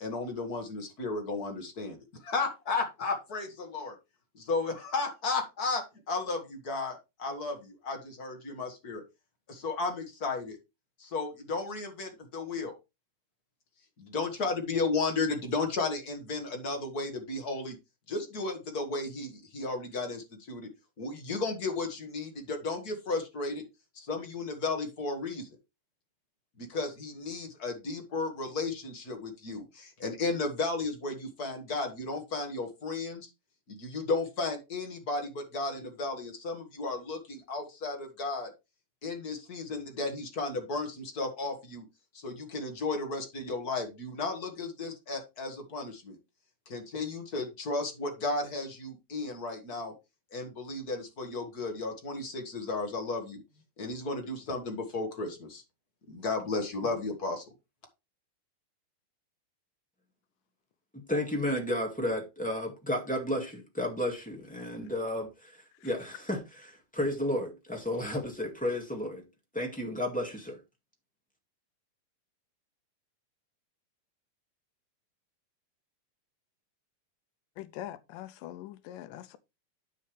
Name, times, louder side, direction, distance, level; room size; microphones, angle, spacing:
voice 1, 0.0-2.0 2.2-4.0 4.4-9.0 9.5-10.6 11.0-12.7 14.0-17.8 18.1-20.7 21.0-23.6 24.0-25.5 26.6-33.3 33.7-38.5 39.0-41.9 42.1-46.2 46.7-49.9 50.3-53.4 53.8-55.6 56.1-57.4, left 3 dB, 35° left, 1.7 m, -34 dB
voice 2, 60.9-65.5 65.8-66.4 66.7-69.2 69.5-70.6, left 1 dB, 5° left, 1.1 m, -32 dB
voice 3, 77.6-79.4, left 13 dB, 85° left, 2.3 m, -43 dB
9.4 x 6.8 x 3.3 m
omnidirectional pair, 3.8 m